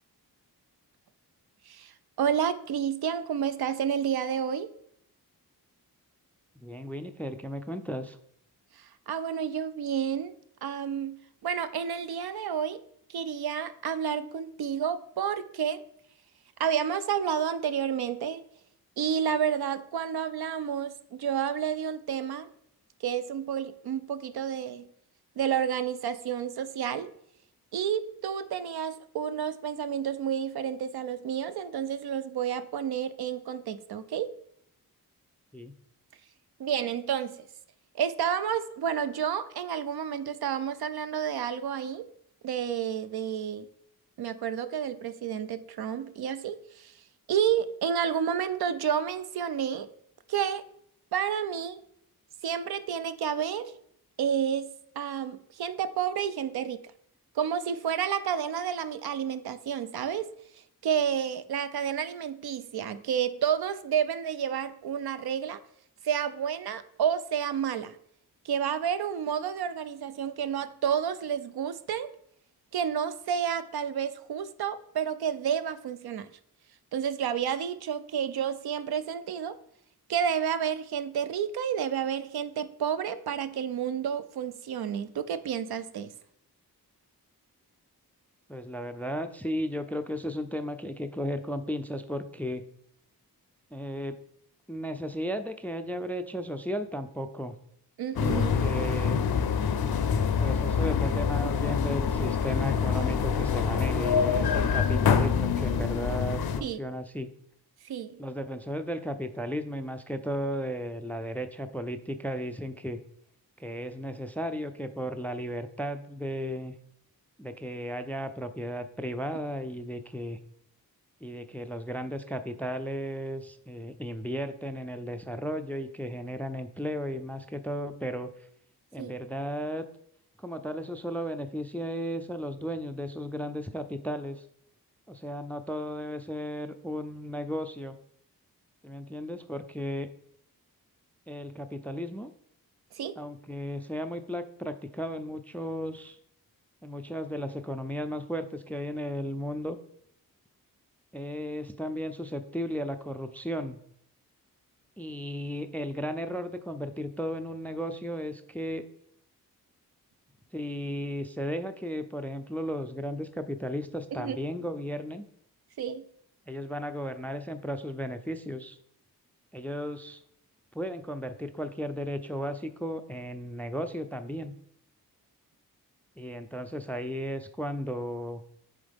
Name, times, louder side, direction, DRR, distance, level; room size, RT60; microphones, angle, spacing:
voice 1, 2.2-4.7 8.8-10.3 10.6-11.2 11.4-12.8 13.1-15.8 16.6-18.4 19.0-22.5 23.0-24.9 25.4-27.1 27.7-34.3 36.6-37.5 37.9-42.0 42.4-43.7 44.2-46.9 47.3-49.9 50.3-50.7 51.1-51.8 52.4-53.7 54.2-54.7 55.0-56.8 57.4-60.3 60.8-65.6 66.0-68.0 68.4-72.1 72.7-76.3 76.9-79.6 80.1-86.1 98.0-98.5 106.6-106.8 107.8-108.2 129.0-129.1 142.9-143.1 164.1-164.4 165.8-166.0, right 8 dB, 75° right, 13 dB, 0.5 m, -30 dB
voice 2, 6.6-8.2 35.5-35.7 88.5-92.6 93.7-94.2 94.7-97.6 98.3-99.2 100.4-107.3 108.2-113.0 113.6-116.8 117.4-120.4 121.2-128.3 128.9-129.9 130.4-134.4 135.1-138.0 138.8-140.1 141.3-142.3 143.2-146.2 146.8-149.8 151.1-153.8 155.0-158.8 160.5-165.3 166.5-168.8 169.5-170.2 170.7-174.5 176.2-178.4, equal, 5° left, 10 dB, 0.3 m, -35 dB
sound 1, 98.2-106.6, left 6 dB, 75° left, 0.5 m, -26 dB
7.4 x 3.6 x 3.5 m, 0.72 s
wide cardioid pair, 85°, 38 cm